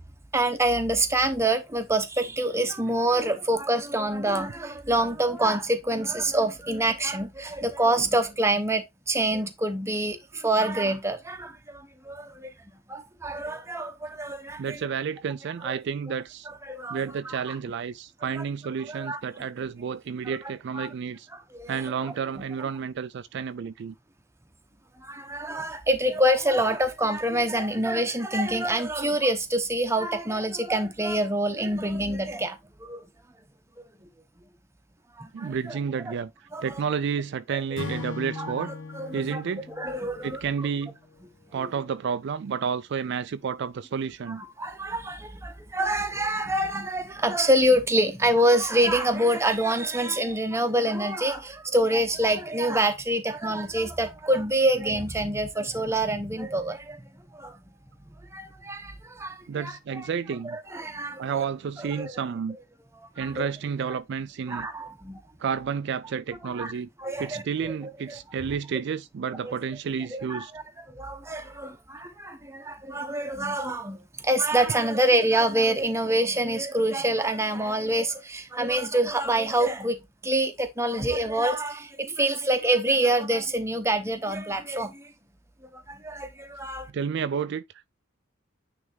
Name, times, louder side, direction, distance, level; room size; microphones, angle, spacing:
voice 1, 0.3-12.5 12.9-14.8 15.7-15.8 16.6-17.0 17.2-17.5 18.4-18.5 18.9-19.2 20.2-20.4 20.7-20.9 21.3-22.1 25.0-33.1 35.2-35.8 36.1-36.2 36.5-36.7 38.4-38.7 38.9-39.4 39.8-40.4 44.6-57.0 57.3-57.6 58.3-59.7 60.5-61.5 61.8-62.1 63.0-63.5 64.5-65.2 66.4-66.7 67.0-67.4 67.8-68.2 69.4-69.5 70.1-74.0 74.2-85.1 85.7-86.9, right 1 dB, 15° right, 0.8 m, -26 dB
voice 2, 14.6-16.5 16.9-21.3 21.7-23.9 35.3-38.7 39.1-39.7 40.2-40.9 41.5-44.4 59.5-60.6 61.2-62.6 63.2-64.7 65.4-66.9 67.2-70.5 86.9-87.6, right 6 dB, 60° right, 0.3 m, -31 dB
Acoustic guitar / Strum, 37.8-41.2, left 3 dB, 65° left, 0.9 m, -39 dB
9.4 x 3.4 x 3.4 m
head